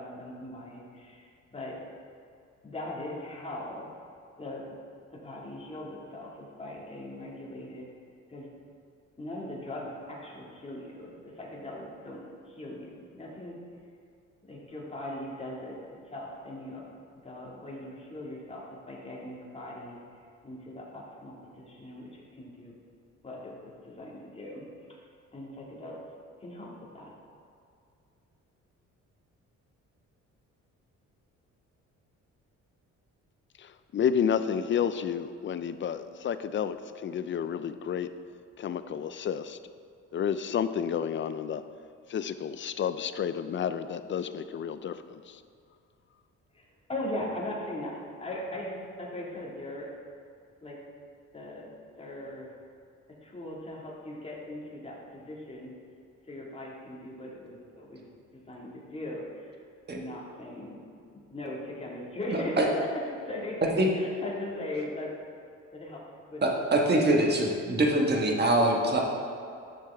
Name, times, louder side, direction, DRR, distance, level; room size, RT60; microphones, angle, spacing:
voice 1, 0.0-1.8 2.6-3.9 4.4-4.7 5.1-7.9 8.3-8.5 9.2-13.7 14.4-16.9 17.2-20.0 20.4-22.8 23.2-25.0 25.3-26.0 26.4-27.1 46.5-49.9 50.6-50.8 51.3-51.7 52.0-52.5 53.2-55.7 56.3-58.0 58.3-59.6 59.9-60.8 61.3-65.1 65.7-66.0 66.3-66.6, left 1 dB, 20° left, -4 dB, 2.0 m, -39 dB
voice 2, 33.6-38.1 38.6-39.6 40.1-41.6 42.1-45.4, left 8 dB, 40° left, 12 dB, 0.4 m, -31 dB
voice 3, 66.4-69.0, right 1 dB, 35° right, 0 dB, 1.5 m, -24 dB
10.0 x 6.4 x 3.5 m, 2.4 s
cardioid pair, 90°, 30 cm